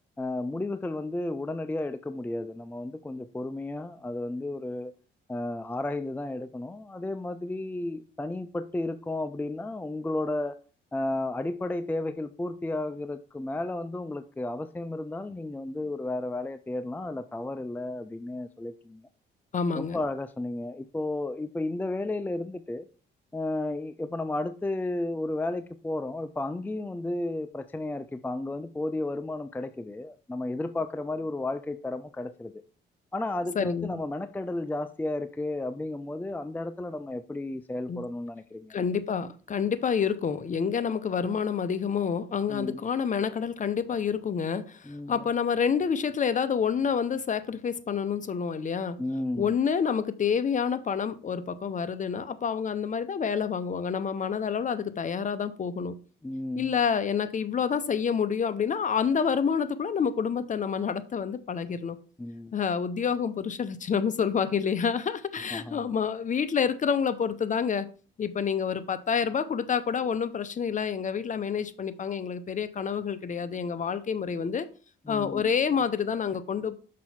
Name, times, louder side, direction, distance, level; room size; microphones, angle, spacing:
voice 1, 0.2-4.9 5.3-10.6 10.9-19.0 19.7-22.9 23.3-32.6 33.1-38.8 42.5-42.8 44.8-45.3 49.0-49.6 56.2-56.8 62.2-62.5 65.5-65.9 75.1-75.5, left 2 dB, 10° left, 0.4 m, -33 dB
voice 2, 19.5-20.0 33.6-34.0 37.9-38.0 38.7-49.0 49.4-55.9 56.6-62.0 62.5-67.9 68.2-74.7 75.1-76.8, left 6 dB, 40° left, 0.7 m, -28 dB
6.2 x 5.6 x 4.3 m
cardioid pair, 90°, 20 cm